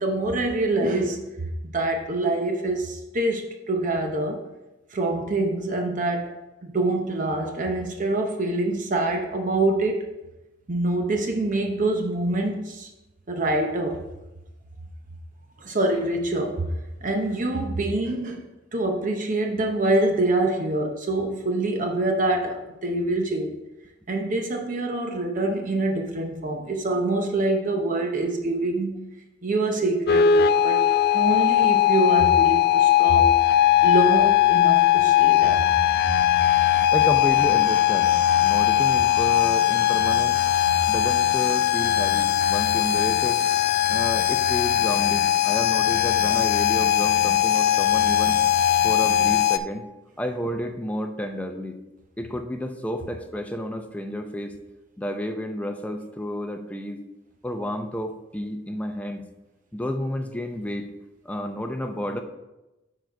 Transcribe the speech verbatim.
the more I realize that life is stitched together from things and that don't last. And instead of feeling sad about it, noticing make those moments brighter, sorry, richer, and you being to appreciate them while they are here, so fully aware that they will change and disappear or return in a different form. It's almost like the world is giving you a secret, but only if you are willing to stop long enough to see that. I completely understand. Noticing imper- impermanence doesn't uh, feel heavy. Once you embrace it, uh, it feels grounding. I have noticed that when I really observe something or someone, even for a brief second, I hold it more tenderly. It could be the soft expression on a stranger face, the way wind rustles through the trees, or warmth of tea in my hands. Those moments gain weight, uh, not in a burden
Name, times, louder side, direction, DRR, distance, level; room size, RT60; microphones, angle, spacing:
voice 1, 0.0-1.2 1.6-4.4 4.9-6.3 6.6-10.0 10.7-12.9 13.3-14.0 15.6-16.7 17.0-18.4 18.7-23.6 24.1-28.9 29.4-30.8 31.1-33.4 33.8-35.7, right 2 dB, 45° right, 2 dB, 0.8 m, -25 dB
sound 1, 30.1-49.6, left 11 dB, 55° left, 0.3 m, -20 dB
voice 2, 36.9-40.4 40.9-43.4 43.9-48.4 48.8-49.9 50.2-51.8 52.2-54.5 55.0-57.0 57.4-59.3 59.7-60.9 61.2-62.2, equal, 10° left, 5 dB, 0.6 m, -31 dB
9.6 x 4.0 x 4.5 m, 1.0 s
head